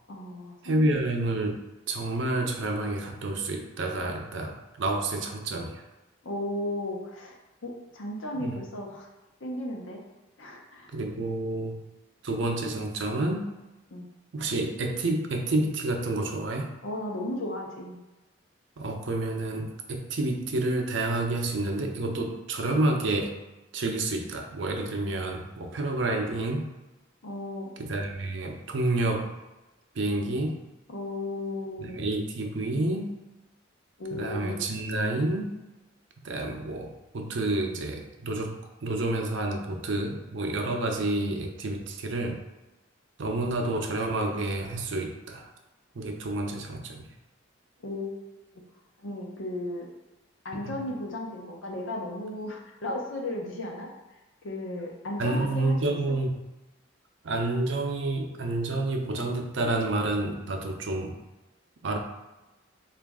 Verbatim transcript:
어, 해외여행을 정말 저렴하게 갔다 올 수 있다가 일단 라오스의 장점이야. 오, 오, 장점이 음. 벌써 확 땡기는데? 그리고 두 번째 장점은 응. 혹시 액티, 액티비티 같은 거 좋아해? 어, 나 너무 좋아하지. 어, 그러면은 액티비티를 다양하게 할 수 있는데 이것도 저렴하게 즐길 수 있다. 뭐 예를 들면 뭐 패러글라이딩, 어, 그다음에 동력 비행기, 그다음에 오, 에이티브이, 그다음에 오, 짚라인, 그다음 뭐 보트 이제 노조 노조면서 하는 보트 뭐 여러 가지 액티비티를 너무나도 저렴하게 할 수 있다. 이게 두 번째 장점이에요. 오. 아니, 그, 안전이 보장된 건가? 내가 너무 라오스를 무시하나? 그, 안전하게 할 수 있어? 안정 안정이 안전이 보장됐다라는 말은 나도 좀 알-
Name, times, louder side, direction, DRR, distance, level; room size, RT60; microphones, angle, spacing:
voice 1, 0.1-1.0 6.2-7.3 7.6-9.1 9.4-10.0 10.4-10.9 13.9-14.1 16.8-18.0 27.2-27.7 30.9-32.0 34.0-34.7 47.8-48.2 49.0-49.9 50.4-53.9 54.4-55.8 56.1-56.2, left 1 dB, 75° left, 0 dB, 0.7 m, -35 dB
voice 2, 0.6-5.8 8.3-8.6 10.9-11.9 12.2-13.5 14.3-16.7 18.8-23.4 23.7-26.7 27.8-29.4 30.0-30.6 31.8-33.1 34.1-35.5 36.2-42.4 43.2-45.5 45.9-47.0 50.5-50.8 55.2-56.4 57.2-61.2 61.8-62.0, right 2 dB, 65° right, 3 dB, 0.5 m, -29 dB
4.0 x 2.5 x 3.5 m, 1.1 s
head